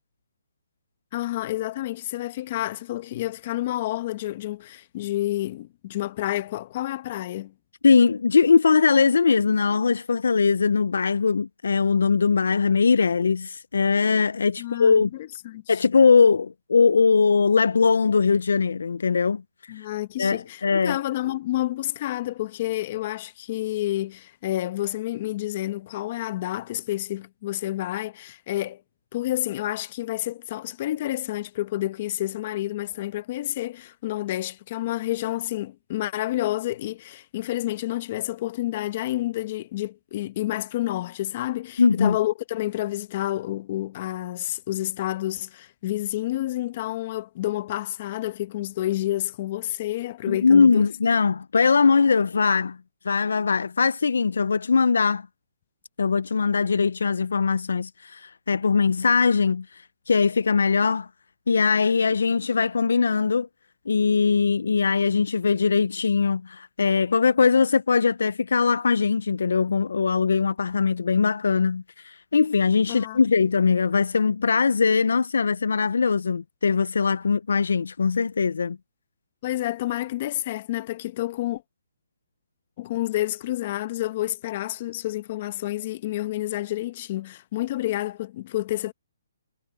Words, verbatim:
Aham, exatamente. Você vai ficar. Você falou que ia ficar numa orla de, de, um, de, de uma praia. Qual, qual é a praia? Sim, de- em Fortaleza mesmo, na orla de Fortaleza, no bairro, é, o nome do bairro é Meireles. É, é tipo, Ah, é interessante. tipo o, o Leblon do Rio de Janeiro, entendeu? Ah, que É, chique. Então, eu é, vou dar uma, uma buscada, porque eu acho que é, você me, me dizendo qual é a data específica que você vai, é, porque assim, eu acho que vai ser tão- super interessante para eu poder conhecer seu marido, mas também para conhecer o Nordeste, porque é uma região assim maravilhosa e infelizmente eu não tive essa oportunidade ainda de, de ir ir mais para o norte, sabe? Eu tava uhum. louca também para visitar o, o- as, os estados vizinhos, então eu dou uma passada, eu fico uns dois dias com você, aproveitando Hum, você. não, pelo amor de Deus, vai, vai, vai, vai. Faz o seguinte, eu vou te mandar, eu vou te mandar direitinho as informações é, por mensagem, que aí fica melhor. E aí a gente vai combinando e, e aí a gente vê direitinho. É, qualquer coisa você pode até ficar lá com a gente, entendeu? Com- Eu aluguei um apartamento bem bacana. Enfim, a gente dá um Ah, jeito, amiga. Vai ser um prazer. Nossa, vai ser maravilhoso ter você lá com, com a gente, com certeza. pois é, tomara que dê certo, né? Tô aqui, tô com, com os dedos cruzados, eu vou esperar su- suas informações e, e me organizar direitinho. Muito obrigada por, por ter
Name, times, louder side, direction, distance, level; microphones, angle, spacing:
voice 1, 1.1-7.5 14.6-15.8 19.7-28.8 29.1-50.8 72.9-73.2 79.4-81.6 82.8-88.9, left 15 dB, 35° left, 1.2 m, -29 dB
voice 2, 7.8-15.1 15.7-19.4 19.8-19.9 20.2-21.0 41.8-42.2 50.3-52.8 53.1-55.3 56.0-59.7 60.1-61.1 61.5-63.5 63.9-78.8, left 5 dB, 80° left, 0.4 m, -21 dB
hypercardioid pair, 160°, 0 cm